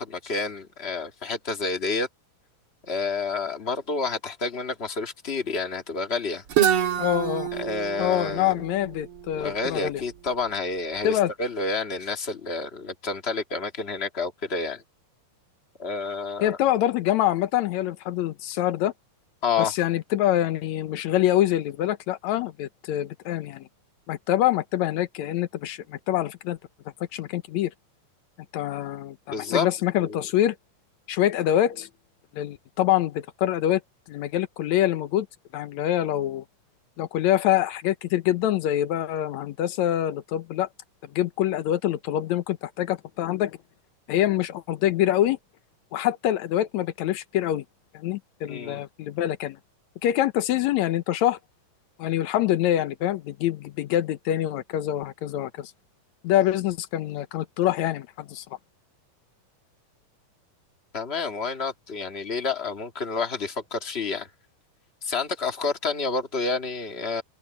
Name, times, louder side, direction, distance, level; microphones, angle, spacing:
voice 1, 0.0-2.1 2.9-6.4 7.5-8.5 9.3-14.8 15.8-16.6 19.4-19.7 29.3-29.7 30.0-30.2 48.5-48.8 60.9-64.3 65.0-67.2, left 4 dB, 30° left, 1.2 m, -29 dB
Guitar, 6.5-10.3, right 10 dB, 50° right, 2.0 m, -27 dB
voice 2, 7.0-7.5 8.0-10.0 11.0-11.3 16.4-18.9 19.6-23.7 24.1-26.6 27.1-27.7 28.5-30.6 31.1-31.9 32.3-33.8 34.1-35.3 35.5-36.4 37.0-40.7 41.0-43.6 44.1-45.4 45.9-47.6 47.9-49.6 50.0-51.4 52.0-55.7 56.2-58.5, left 12 dB, 70° left, 1.9 m, -25 dB
omnidirectional pair, 3.9 m